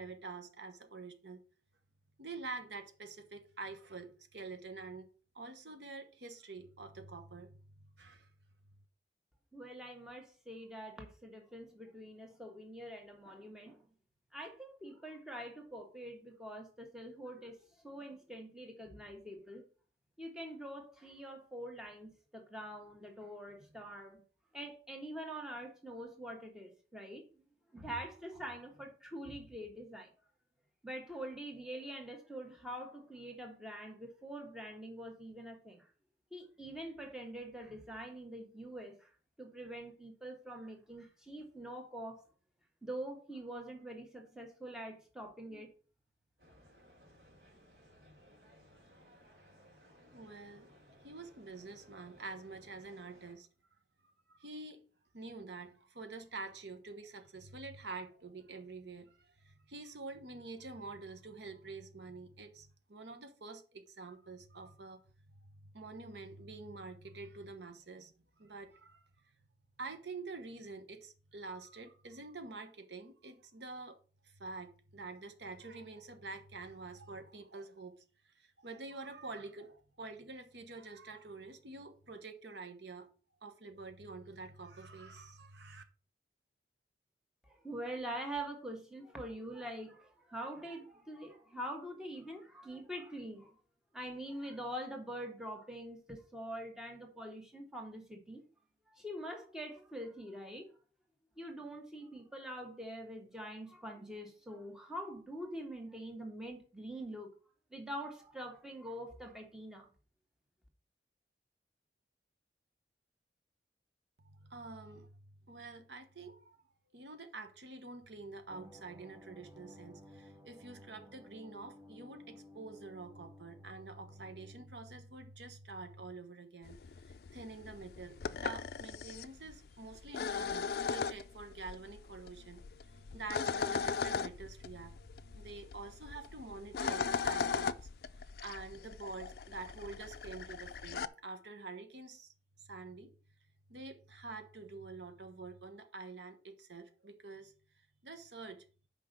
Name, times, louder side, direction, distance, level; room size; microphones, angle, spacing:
voice 1, 0.0-1.4 2.2-5.1 5.3-7.5 8.0-8.3 50.1-50.7 51.0-53.5 54.0-54.8 55.1-65.0 65.7-69.0 69.8-74.0 74.2-78.0 78.3-83.1 83.4-85.8 114.2-115.2 115.5-116.6 116.9-126.8 127.0-132.6 132.9-135.0 135.3-137.9 138.2-142.3 142.6-143.1 143.7-147.5 148.0-148.6, right 3 dB, 75° right, 1.1 m, -47 dB
voice 2, 9.5-13.9 14.3-19.6 20.2-24.2 24.5-27.3 27.7-30.1 30.8-35.9 36.3-39.1 39.4-42.2 42.8-45.7 87.4-93.6 93.9-98.4 98.9-100.7 101.4-107.3 107.7-109.9, right 1 dB, 5° right, 1.4 m, -45 dB
sound 1, 46.4-53.3, equal, 60° right, 3.9 m, -61 dB
sound 2, 118.5-124.7, left 1 dB, 20° right, 0.6 m, -56 dB
sound 3, 126.6-141.1, left 5 dB, 55° left, 0.4 m, -39 dB
6.0 x 5.0 x 6.6 m
head